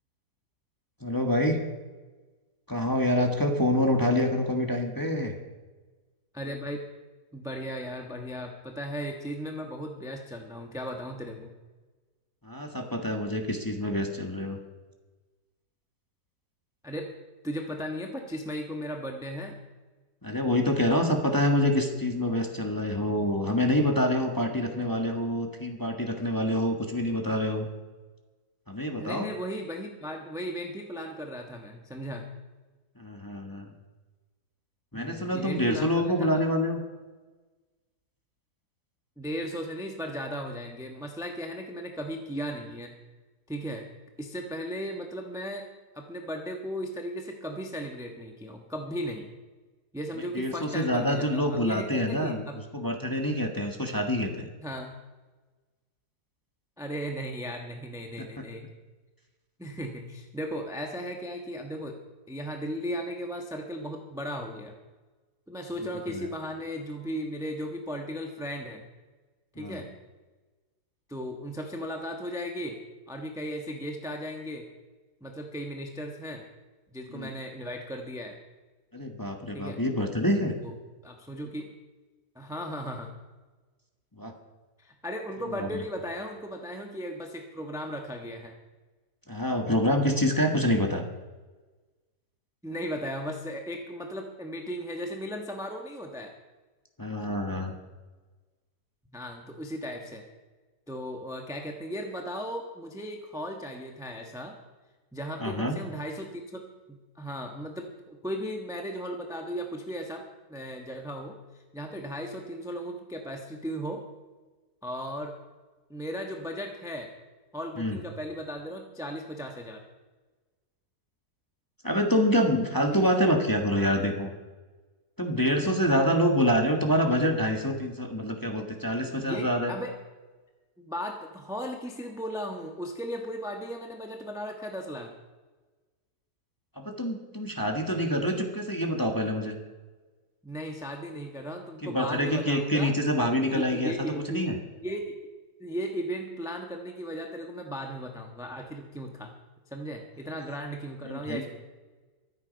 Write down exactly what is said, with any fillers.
Hello भाई। कहाँ हो यार? आजकल फोन वोन उठा लिया करो कभी टाइम पे। अरे भाई, बढ़िया यार बढ़िया। पता है एक चीज में मैं बहुत व्यस्त चल रहा हूँ, क्या बताऊँ तेरे को। हाँ, सब पता है मुझे किस चीज में व्यस्त चल रहे हो। अरे, तुझे पता नहीं है पच्चीस मई को मेरा बर्थडे है। अरे वही तो कह रहा हूँ, सब पता है मुझे किस चीज में व्यस्त चल रहे हो। हमें नहीं बता रहे हो, पार्टी रखने वाले हो, थीम पार्टी रखने वाले हो, कुछ भी नहीं बता रहे हो। हमें ही नहीं बताओ। नहीं, वही वही बात, वही इवेंट ही प्लान कर रहा था मैं, समझा। हाँ हाँ हाँ। मैंने सुना तुम इवेंट डेढ़ सौ प्लान कर लोगों को रहा था। बुलाने वाले हो। डेढ़ सौ से नहीं, इस बार ज्यादा हो जाएंगे। मसला क्या है ना कि मैंने कभी किया नहीं है। ठीक है। इससे पहले मतलब मैं अपने बर्थडे को इस तरीके से कभी सेलिब्रेट नहीं किया हूँ, कभी नहीं। ये भाई समझो कि डेढ़ सौ फर्स्ट से टाइम ज्यादा करने जो जा रहा हूँ। लोग अब यही बुलाते हैं ना, करेंगे अब। उसको बर्थडे नहीं कहते हैं, उसको शादी कहते हाँ। अरे नहीं यार, नहीं नहीं नहीं नहीं हैं। नहीं। देखो ऐसा है, क्या है कि अब देखो, यहाँ दिल्ली आने के बाद सर्कल बहुत बड़ा हो गया। तो मैं सोच वो रहा हूँ कि तो इसी है। बहाने जो भी मेरे जो भी पॉलिटिकल फ्रेंड हैं, ठीक हाँ। है, तो उन सबसे मुलाकात हो जाएगी। और भी कई ऐसे गेस्ट आ जाएंगे, मतलब कई मिनिस्टर्स हैं जिनको हम्म। मैंने इनवाइट कर दिया है। अरे बाप रे ठीक बाप, है। ये बर्थडे है? तो आप सोचो कि हाँ हाँ हाँ हाँ। वाह। अरे उनको बर्थडे और नहीं बताया हूँ, उनको बताया हूँ कि एक बस एक प्रोग्राम रखा गया है। हाँ, प्रोग्राम किस चीज का है कुछ नहीं पता। नहीं बताया, बस एक मतलब मीटिंग है, जैसे मिलन समारोह नहीं होता है। हाँ हाँ हाँ। हाँ, तो उसी टाइप से। तो अ, क्या कहते हैं यार, बताओ मुझे एक हॉल चाहिए था ऐसा, जहाँ हाँ पे कम से हाँ। कम ढाई सौ तीन सौ। हाँ मतलब कोई भी मैरिज हॉल बता दो या कुछ भी ऐसा अ, जगह हो जहाँ पे ढाई सौ तीन सौ लोगों की कैपेसिटी हो। और मेरा जो बजट है हॉल बुकिंग का, हम्म। पहले बता दे रहा हूँ, चालीस पचास हजार। अबे तुम क्या फालतू बातें मत किया करो यार। देखो, तुम डेढ़ सौ से ज्यादा लोग बुला रहे हो, तुम्हारा बजट ढाई सौ तीन सौ, मतलब क्या बोलते, चालीस पचास ये ज्यादा है। अबे, बात हॉल की सिर्फ बोला हूँ, उसके लिए पूरी पार्टी का मैंने बजट बना रखा है दस लाख। अब तुम तुम शादी तो नहीं कर रहे हो? चुपके से ये बताओ पहले मुझे नहीं, शादी नहीं कर रहा हूँ, कि तुमको बाद बर्थडे में के केक के बताऊंगा। नीचे से भाभी निकल ये आएगी, ये ऐसा तो कुछ नहीं है। ये ये इवेंट प्लान करने की वजह तेरे को मैं बाद में बताऊंगा, आखिर क्यों था। समझे, इतना ग्रांड क्यों कर रहा हूँ या भाई, इसमें।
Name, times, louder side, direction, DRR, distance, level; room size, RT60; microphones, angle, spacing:
voice 1, 1.0-1.6 2.7-5.4 12.4-14.6 20.2-27.7 28.7-29.3 33.0-33.7 34.9-36.8 50.3-52.4 52.7-54.5 58.2-58.3 66.1-66.3 69.6-69.8 77.1-77.3 78.9-80.6 84.2-84.3 85.5-85.8 89.3-91.0 97.0-97.7 105.4-105.7 117.8-118.0 121.8-124.3 125.2-129.7 136.8-139.5 141.8-144.5 151.0-151.5, equal, 15° left, 2 dB, 1.4 m, -26 dB
voice 2, 6.3-6.8 7.3-11.5 16.8-17.1 17.4-19.6 29.0-32.3 34.9-36.4 39.2-42.9 43.5-43.9 44.2-45.7 45.9-49.3 49.9-52.6 54.6-55.0 56.8-58.6 59.6-62.0 62.3-64.7 65.5-68.8 69.6-69.9 71.1-72.8 73.1-74.7 75.2-76.4 76.9-78.4 79.5-79.8 80.6-80.7 81.0-81.7 82.3-83.1 84.8-88.6 92.6-96.3 99.1-100.2 100.9-104.6 105.1-114.0 114.8-115.3 115.9-117.1 117.5-119.8 122.9-123.1 129.2-129.9 130.8-135.1 140.4-142.9 143.4-144.5 144.8-145.2 145.6-149.3 149.7-151.5, equal, ahead, 2 dB, 1.2 m, -36 dB
23.5 x 8.4 x 5.3 m, 1.2 s
omnidirectional pair, 1.8 m